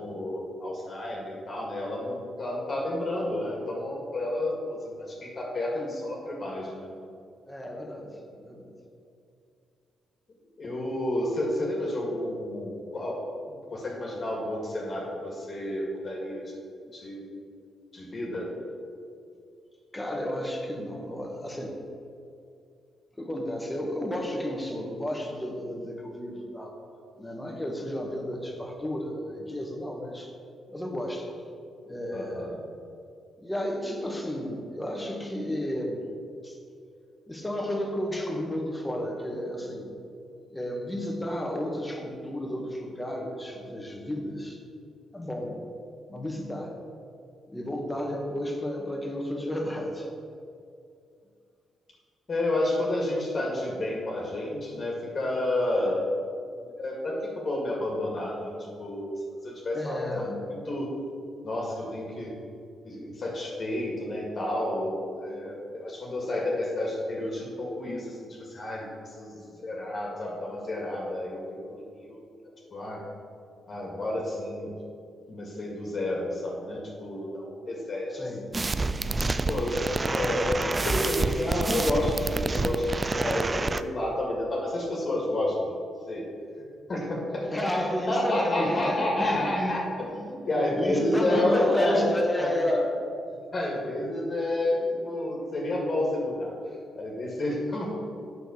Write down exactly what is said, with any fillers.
o Alzheimer e tal, né, ela não, ela não tá lembrando, né? Então, para ela, você, acho que quem tá perto ele sofre mais, né? É, é verdade, é verdade. Eu, você, você lembra de algum, qual- consegue imaginar algum outro cenário que você mudaria de, de, de vida? Cara, eu acho que não. Assim, o que acontece? Eu, eu gosto de quem eu sou, eu gosto de, de dizer que eu vivo, não. Né? Não é que eu seja uma vida de fartura, riqueza, não, mas, mas eu gosto. Aham. É, e aí, tipo assim, eu acho que isso é uma coisa que eu descobri muito fora, que é assim, é, visitar outras culturas, outros lugares, outras vidas, é bom, mas visitar. E voltar depois para quem eu sou de verdade. É, eu acho que quando a gente está de bem com a gente, né, fica. É, pra que que eu vou me abandonar, né? Tipo, se se eu tivesse uma coisa É, muito. Nossa, que eu tenho que ir insatisfeito, né, e tal. É, eu acho que quando eu saí da minha cidade do interior, eu tinha um pouco isso, assim, tipo assim, ai, eu preciso zerar, sabe, dar uma zerada. Aí eu vim pro Rio, né, tipo, ah, ah, agora sim eu comecei do zero, sabe, né? Tipo, dar um reset, assim. sim. Pô, é, ah, eu gosto disso, eu gosto de é, sei lá, também, tá, mas as pessoas gostam de você. Ah, tem isso também. Às Esse vezes também é uma festa. É, às vezes é, tipo, seria bom você mudar. Às vezes seria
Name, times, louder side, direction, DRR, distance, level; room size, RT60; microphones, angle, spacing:
voice 1, 0.0-6.9 10.6-13.2 13.7-16.4 16.9-17.3 17.9-18.5 32.1-32.6 52.3-56.1 56.6-59.1 59.4-60.9 61.4-62.3 62.8-68.9 69.1-72.2 72.7-73.0 73.7-74.7 75.3-78.2 78.7-78.8 79.5-80.5 80.8-85.8 86.1-86.2 86.9-87.5 88.1-92.0 92.4-92.5 93.5-96.5 96.9-97.9, left 1 dB, 40° left, -3 dB, 2.1 m, -30 dB
voice 2, 7.5-8.7 19.9-21.8 23.2-26.7 27.2-30.3 30.7-31.3 31.9-32.5 33.4-36.0 36.4-36.6 37.3-39.9 40.5-44.6 45.1-45.6 46.1-46.7 47.5-50.1 59.7-60.4 78.1-78.5 87.5-89.8 90.5-93.0, left 1 dB, 10° left, 1 dB, 1.6 m, -32 dB
sound 1, 78.5-83.8, right 3 dB, 25° right, 0.4 m, -28 dB
8.2 x 6.2 x 6.4 m, 2.4 s
cardioid pair, 110°, 0 cm